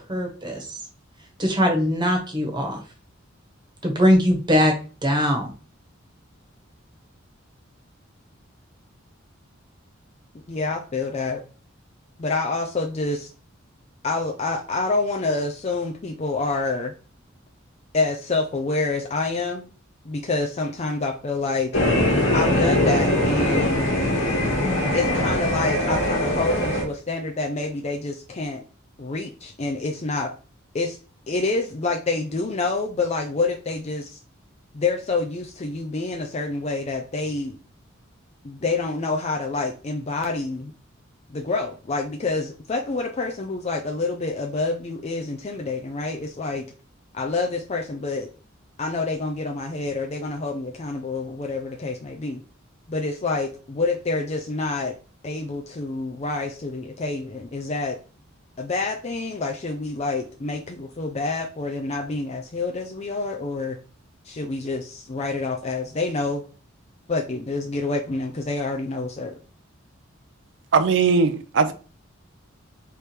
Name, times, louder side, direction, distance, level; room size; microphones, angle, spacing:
voice 1, 0.1-0.8 1.4-2.8 3.8-4.7 5.0-5.5, equal, 20° right, 1.2 m, -21 dB
voice 2, 10.5-11.4 12.2-13.3 14.0-16.9 17.9-19.7 20.0-21.7 22.3-23.9 24.9-28.6 29.0-30.3 30.7-31.0 31.3-34.2 34.7-37.6 38.4-40.7 41.3-46.7 47.1-48.3 48.8-52.4 52.9-54.9 55.2-58.0 58.6-63.8 64.2-66.4 67.1-69.3, left 3 dB, 35° left, 0.5 m, -27 dB
sound 1, 21.7-26.8, left 1 dB, 70° left, 1.4 m, -21 dB
voice 3, 70.7-71.7, right 5 dB, 65° right, 0.6 m, -19 dB
3.3 x 3.3 x 4.4 m
head